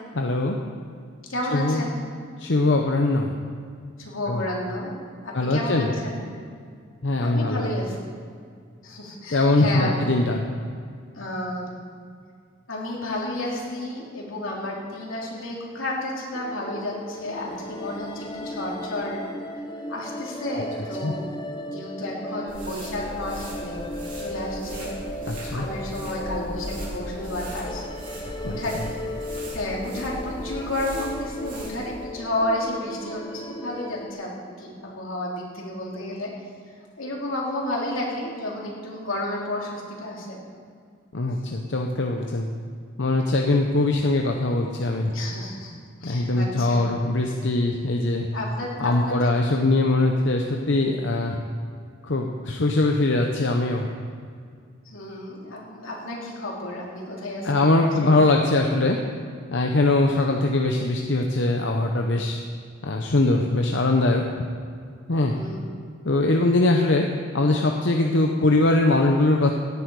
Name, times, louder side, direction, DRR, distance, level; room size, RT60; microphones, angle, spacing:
voice 1, 0.1-0.6 1.5-1.8 2.4-3.3 4.3-4.4 5.3-5.9 7.0-7.7 9.3-10.4 21.0-21.1 25.3-25.7 28.5-28.6 41.1-42.5 43.0-45.1 46.0-48.3 48.8-51.4 52.0-53.9 57.4-59.0 59.5-62.4 62.8-64.2 65.1-65.3 66.0-67.1 67.3-69.5, left 2 dB, 60° left, 2 dB, 0.8 m, -21 dB
voice 2, 1.3-1.9 4.0-4.9 5.2-6.2 7.2-8.0 8.8-10.0 11.1-11.7 12.7-19.2 19.9-23.8 24.2-24.9 25.5-27.9 28.1-28.8 29.5-36.3 37.0-40.4 45.1-45.7 46.0-46.9 48.3-49.3 54.9-58.1 65.2-65.7, left 1 dB, 85° left, -3 dB, 3.1 m, -31 dB
sound 1, 16.3-34.1, left 1 dB, 20° left, 0.8 m, -36 dB
sound 2, 22.5-32.0, right 1 dB, 40° right, 4.2 m, -38 dB
17.0 x 10.5 x 4.8 m, 2.1 s
head